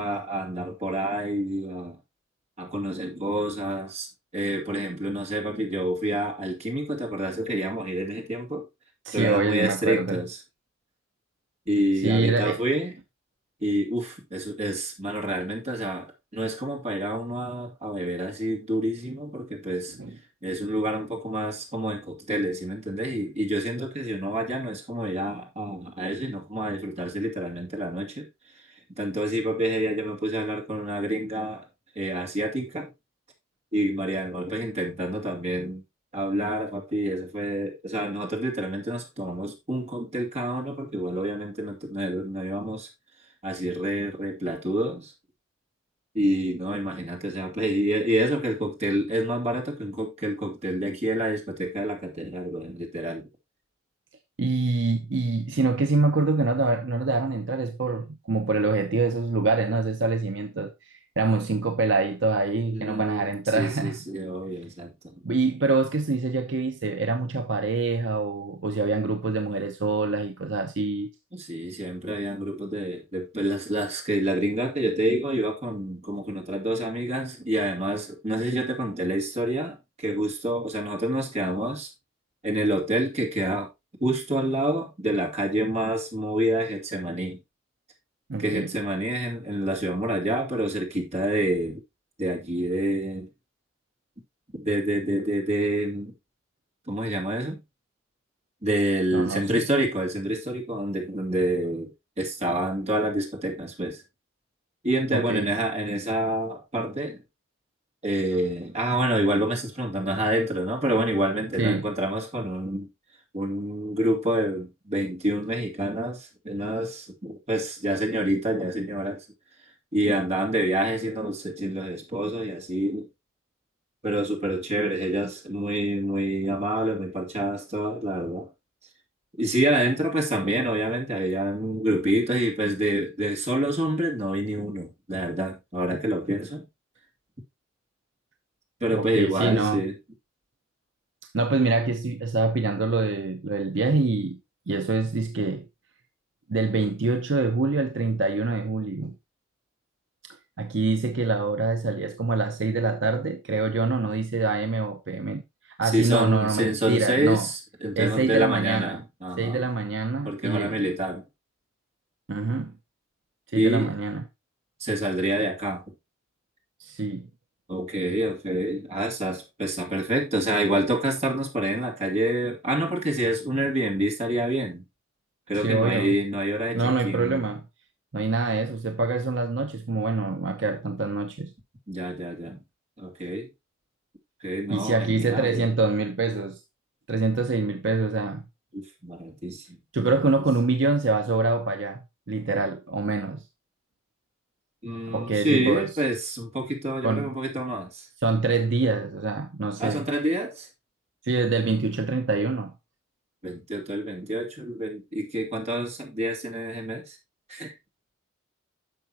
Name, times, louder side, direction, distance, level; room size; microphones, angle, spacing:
voice 1, 0.0-2.0 2.6-4.1 4.3-8.6 9.1-10.4 11.7-12.9 13.6-20.0 20.4-28.3 29.0-31.7 32.0-32.9 33.7-35.8 36.1-42.9 43.4-45.1 46.1-53.3 62.7-63.3 63.5-65.2 71.3-81.9 82.4-83.7 84.0-87.4 88.4-91.8 92.2-93.3 94.5-96.1 96.9-97.6 98.6-104.0 104.8-107.2 108.0-112.9 113.3-119.3 119.9-123.1 124.0-128.5 129.4-136.6 138.8-139.9 155.8-159.6 160.2-161.2 163.5-163.9 164.8-165.8 167.7-174.8 175.5-177.5 181.9-182.6 183.0-183.5 184.4-185.7 188.7-190.3 194.8-198.1 199.8-200.7 203.4-207.2 207.5-207.7, right 1 dB, 35° right, 2.4 m, -27 dB
voice 2, 9.0-10.2 12.0-12.6 20.0-20.1 54.4-63.9 65.2-71.1 88.3-88.7 99.1-99.5 105.1-105.5 111.6-111.9 138.9-139.8 141.3-144.4 144.7-145.7 146.5-149.2 150.6-157.5 158.0-159.0 159.4-160.8 162.3-162.7 163.5-164.2 166.8-167.3 175.5-176.1 176.7-177.7 178.1-181.5 184.7-186.6 187.1-188.5 189.9-192.0 192.3-193.4 195.1-195.9 197.0-197.3 198.2-200.0 201.2-202.7, right 3 dB, 60° right, 0.7 m, -25 dB
10.5 x 6.6 x 2.8 m
head